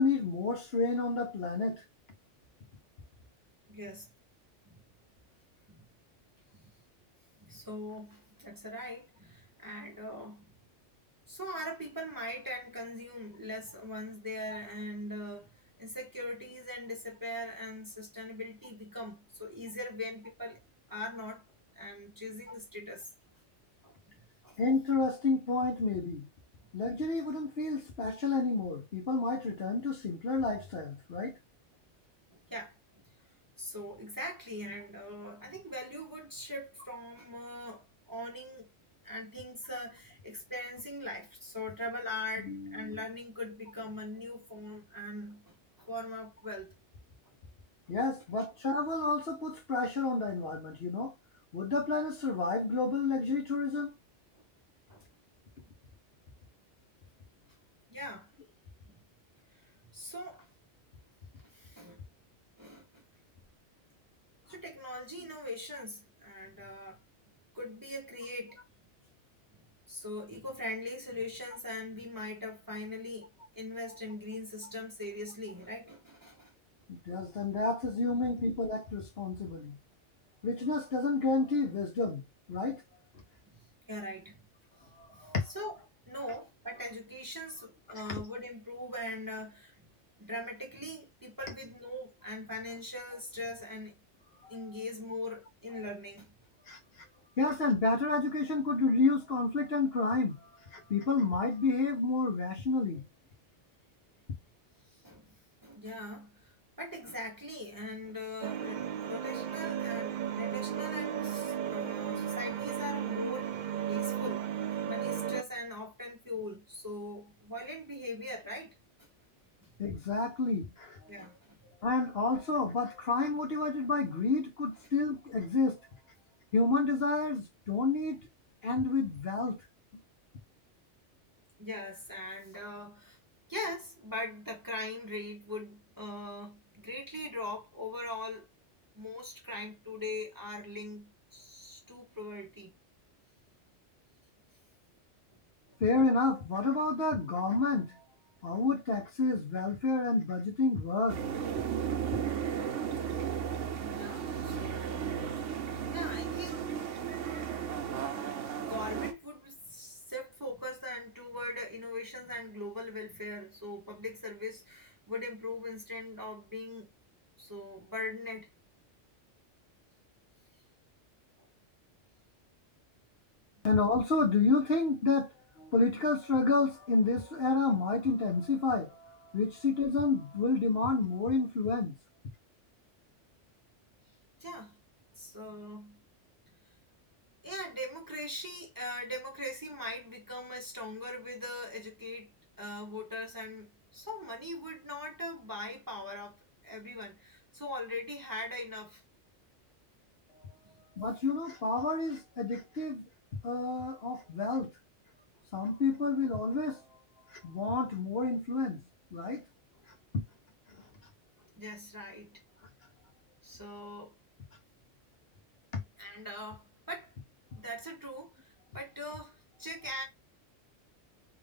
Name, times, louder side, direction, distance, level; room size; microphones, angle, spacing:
voice 1, 0.0-1.8 24.6-26.3 26.7-31.4 42.4-42.9 47.9-51.1 51.5-53.9 76.9-79.8 80.4-82.2 82.5-82.8 85.2-85.5 87.9-88.2 94.4-94.6 96.7-96.8 97.4-103.0 119.8-121.0 121.8-125.8 126.5-128.3 128.6-129.6 145.8-148.0 148.4-151.2 173.6-181.9 201.0-203.1 203.4-204.7 205.5-207.0 207.3-208.8 209.1-209.4 210.1-210.2 210.7-210.8, left 3 dB, 60° left, 1.2 m, -30 dB
voice 2, 3.7-4.1 4.7-4.8 5.7-5.9 6.6-6.7 7.4-10.5 11.3-15.5 15.8-20.6 20.9-21.4 21.8-23.1 23.8-23.9 24.4-24.6 26.6-26.7 32.3-32.7 33.6-38.7 39.0-46.7 54.3-54.4 54.9-55.0 57.9-58.3 58.9-59.0 59.9-60.5 61.4-62.0 62.6-63.0 64.5-67.0 67.5-68.6 69.9-73.3 73.5-76.5 78.1-78.4 83.5-83.6 83.9-84.4 85.1-85.3 85.5-85.8 86.0-89.8 90.2-94.0 94.5-96.3 105.0-105.3 105.6-113.6 113.9-118.7 119.6-119.7 121.1-121.6 131.6-133.2 133.5-138.5 139.0-142.7 145.3-145.4 153.8-155.1 155.9-156.7 158.6-166.9 167.4-168.5 171.4-171.5 184.4-184.8 185.1-186.0 187.4-192.3 192.6-199.0 200.7-200.8 211.4-212.4 213.4-214.2 216.0-217.1 217.6-220.0, left 1 dB, 20° right, 1.0 m, -41 dB
sound 1, 108.4-115.4, right 9 dB, 60° right, 0.5 m, -35 dB
sound 2, 151.1-159.1, right 8 dB, 85° right, 1.1 m, -34 dB
3.6 x 2.6 x 3.4 m
omnidirectional pair, 1.2 m